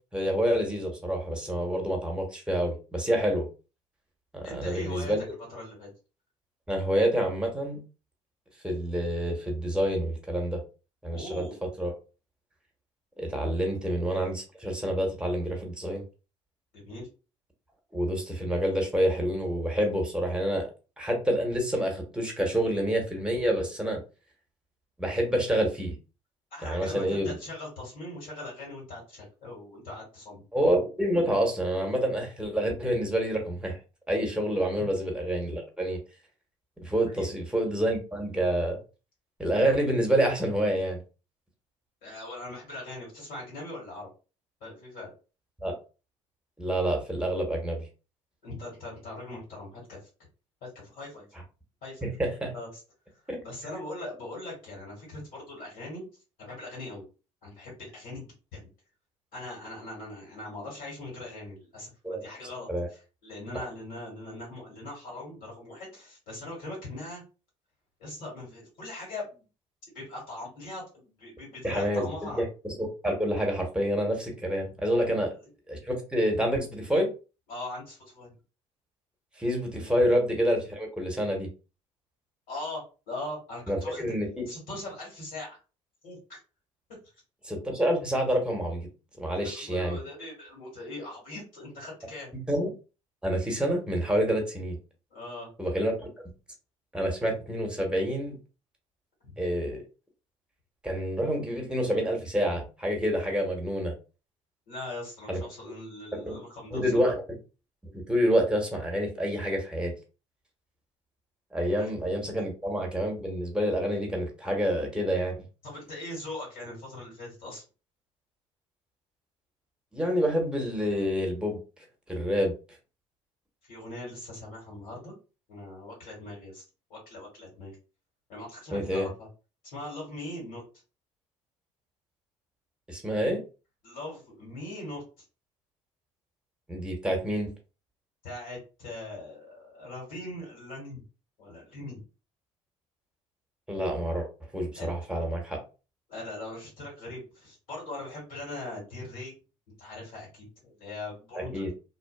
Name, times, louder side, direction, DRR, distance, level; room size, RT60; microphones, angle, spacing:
voice 1, 0.1-3.5 4.3-5.2 6.7-7.8 8.6-10.6 11.0-11.9 13.2-16.0 17.9-20.7 21.0-24.0 25.0-25.9 26.6-27.4 30.5-33.8 34.1-36.0 36.8-38.8 39.4-41.0 45.6-45.7 46.6-47.8 52.0-52.5 62.0-62.2 62.7-62.9 71.6-75.3 75.7-77.1 79.4-81.5 83.7-84.5 87.4-88.9 89.2-90.0 92.5-92.7 93.2-94.8 95.6-96.1 96.9-98.4 99.4-99.8 100.8-103.9 105.3-105.4 106.1-106.4 106.7-107.2 107.9-109.9 111.5-115.4 119.9-121.6 122.1-122.5 128.7-129.1 132.9-133.4 136.7-137.5 143.7-144.3 144.5-145.6 151.3-151.7, equal, 5° right, 1 dB, 1.1 m, -28 dB
voice 2, 4.4-5.9 11.1-11.6 16.7-17.1 26.5-30.4 37.0-37.3 42.0-44.1 44.6-45.1 48.4-50.0 50.6-51.3 51.8-52.1 52.5-52.7 53.4-56.1 56.4-57.0 57.4-58.2 58.5-58.7 59.3-67.2 68.0-69.4 69.9-72.5 75.0-75.2 77.5-78.3 82.5-84.0 84.5-85.6 86.0-86.4 89.4-92.3 95.1-95.5 99.2-99.3 104.7-107.1 111.8-111.9 115.6-117.6 123.6-125.1 125.5-126.6 126.9-127.8 128.3-129.3 129.6-130.6 133.8-135.0 138.2-141.0 141.4-142.0 144.7-145.1 146.1-149.3 149.8-151.7, left 2 dB, 75° left, -4 dB, 1.4 m, -41 dB
2.5 x 2.2 x 2.3 m, 0.33 s
hypercardioid pair, 60°, 16 cm